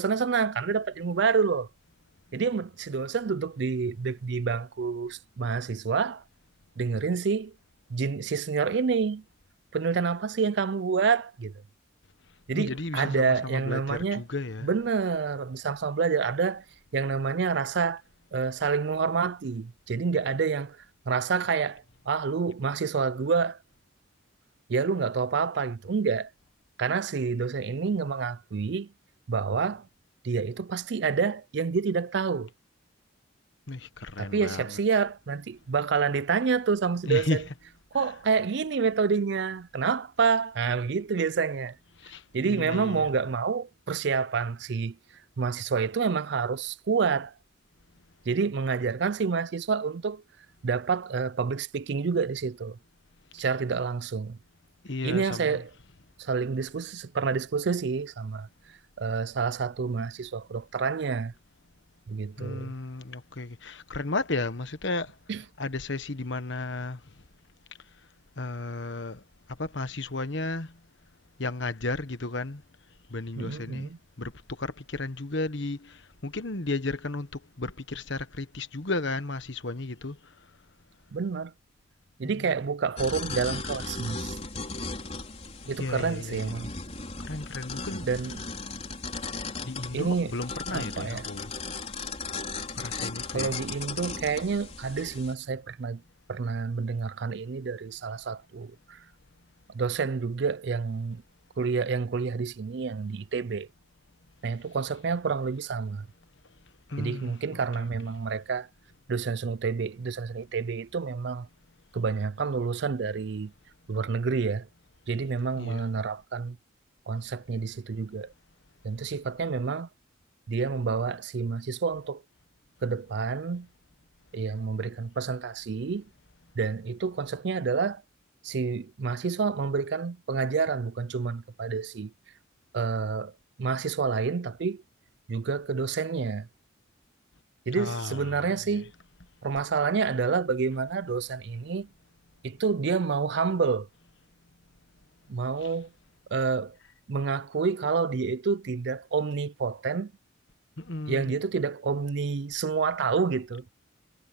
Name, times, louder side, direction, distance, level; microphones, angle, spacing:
voice 1, 0.0-1.7 2.3-6.2 6.8-7.5 7.9-9.2 9.7-11.5 12.5-14.2 14.6-16.6 16.9-18.0 18.3-20.8 21.1-23.6 24.7-26.3 26.8-28.9 29.3-29.9 30.2-32.5 34.2-37.4 37.9-41.8 42.3-44.9 45.4-47.3 48.3-50.2 50.6-52.8 53.3-54.4 55.0-55.7 56.2-58.5 59.0-61.3 62.1-62.7 65.3-65.4 73.4-74.0 81.1-81.5 82.2-84.4 85.7-86.7 88.1-88.4 89.9-90.3 90.7-91.2 93.3-96.0 96.3-99.0 99.7-101.2 101.6-103.7 104.4-106.1 107.0-108.7 109.1-111.5 111.9-113.5 113.9-114.7 115.1-116.6 117.1-118.3 118.8-119.9 120.5-122.2 122.8-123.7 124.3-126.0 126.6-128.0 128.4-132.1 132.7-133.3 133.6-134.8 135.3-136.5 137.7-138.9 139.4-141.9 142.4-143.9 145.3-145.9 146.3-146.8 147.1-150.1 151.1-153.6, right 5 dB, 55° right, 0.4 m, -28 dB
voice 2, 12.5-14.7 33.7-34.8 37.1-37.5 37.9-38.2 42.0-43.1 53.4-53.5 54.8-55.6 62.4-67.1 68.4-69.2 69.6-70.8 71.4-72.6 73.1-73.9 74.2-80.5 82.2-82.6 85.6-86.6 87.2-88.1 89.6-91.5 92.7-93.6 106.9-107.6 108.0-108.2 115.6-115.9 137.7-138.9 145.6-145.8 150.8-151.3, left 2 dB, 65° left, 1.3 m, -34 dB
sound 1, 83.0-95.3, left 3 dB, 30° left, 4.3 m, -37 dB
head